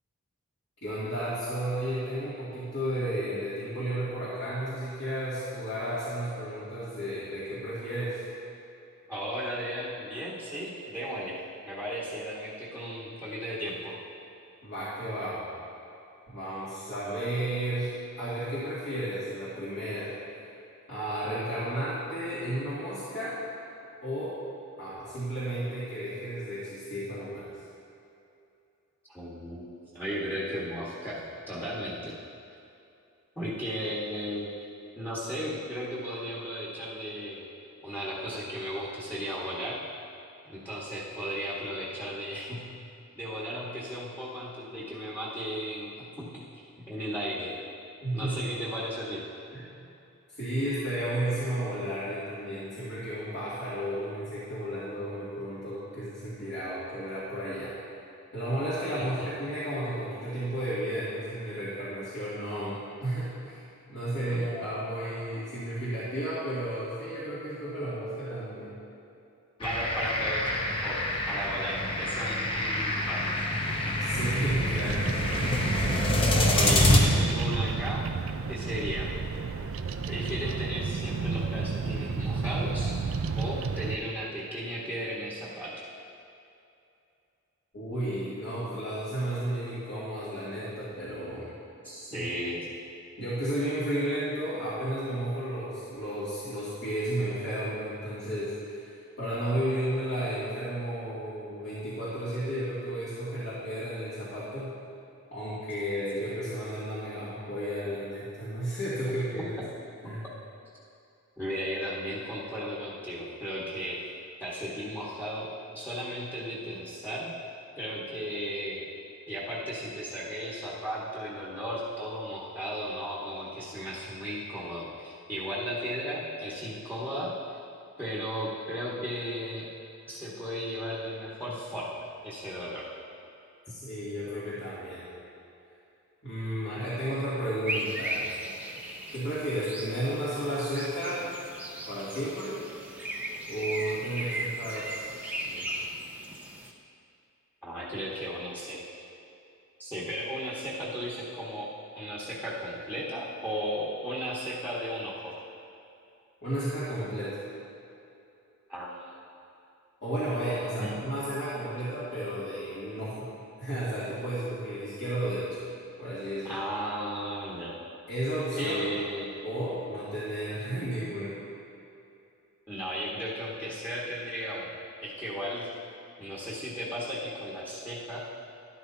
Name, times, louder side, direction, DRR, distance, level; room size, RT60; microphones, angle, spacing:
voice 1, 0.8-8.2 14.6-15.4 16.3-20.1 20.9-23.4 24.0-24.4 24.8-27.5 48.0-48.5 49.5-49.8 50.3-57.7 58.3-63.6 63.9-68.8 73.9-75.0 75.3-75.6 87.7-91.5 92.1-92.3 93.2-104.7 105.3-109.5 110.0-110.3 133.7-135.0 136.2-138.3 139.1-141.2 141.9-142.6 143.5-145.8 156.4-157.4 160.0-163.3 163.6-165.5 166.0-166.5 168.1-168.9 169.4-171.4, right 1 dB, 55° left, -12 dB, 2.4 m, -33 dB
voice 2, 9.1-14.0 29.1-29.7 29.9-32.1 33.4-34.6 34.9-37.5 37.8-39.8 40.4-42.8 43.1-46.4 46.8-47.5 48.1-49.2 59.0-59.3 64.3-64.5 69.6-74.0 76.5-78.0 78.5-79.1 80.1-82.9 83.4-85.7 91.8-92.7 111.4-114.1 114.4-117.3 117.7-118.8 119.3-127.6 128.0-129.7 130.1-132.9 147.6-148.8 149.8-155.3 158.7-159.2 160.8-161.0 166.4-167.8 168.5-169.3 172.7-174.7 175.0-175.7 176.2-178.2, equal, 10° left, -8 dB, 1.5 m, -35 dB
sound 1, 69.6-77.0, left 1 dB, 25° left, 0.9 m, -26 dB
Bird vocalization bird call bird song, 74.1-84.0, right 4 dB, 65° right, 0.4 m, -32 dB
sound 2, 137.7-146.7, right 1 dB, 5° right, 0.6 m, -37 dB
12.5 x 11.5 x 2.8 m, 2.7 s
head